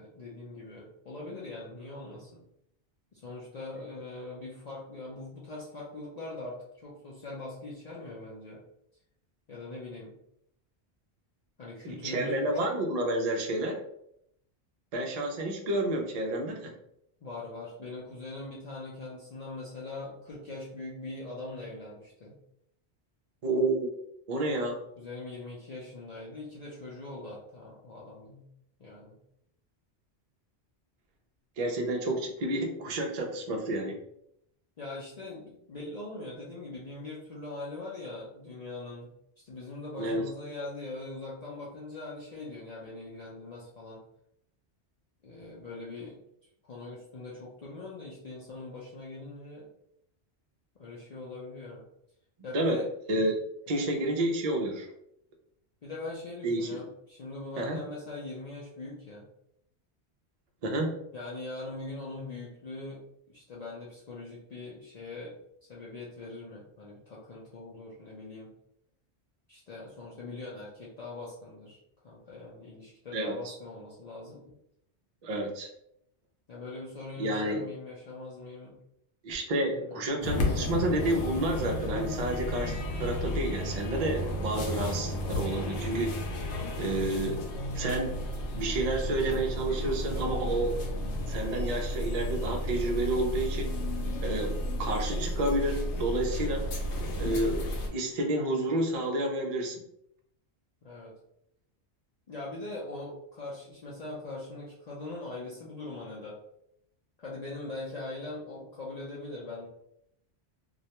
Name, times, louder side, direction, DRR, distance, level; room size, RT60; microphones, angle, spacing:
voice 1, 0.0-2.4 3.1-8.6 9.5-10.1 11.6-12.4 17.2-22.4 25.0-28.4 28.8-29.2 34.8-39.1 39.4-44.0 45.2-46.2 46.7-49.7 50.8-51.8 52.4-52.9 53.7-53.9 55.8-59.3 61.1-63.0 63.3-65.3 65.7-68.5 69.5-71.8 72.0-74.5 76.5-78.8 79.6-80.1 86.5-86.8 100.8-101.2 102.3-106.4 107.2-109.7, left 2 dB, 50° left, -6 dB, 0.5 m, -42 dB
voice 2, 12.0-13.8 14.9-16.7 23.4-23.9 24.3-24.8 31.6-34.0 40.0-40.2 52.5-52.8 53.1-53.4 53.7-54.9 56.4-56.8 57.6-57.8 60.6-60.9 73.1-73.5 75.2-75.7 77.2-77.6 79.2-86.1 86.8-87.4 87.7-88.2 88.5-90.8 91.3-93.7 94.2-96.7 97.2-99.8, right 1 dB, 55° right, 2 dB, 0.4 m, -30 dB
sound 1, 80.2-97.9, left 1 dB, 80° left, 0.8 m, -33 dB
2.3 x 2.2 x 2.8 m, 0.75 s
omnidirectional pair, 1.2 m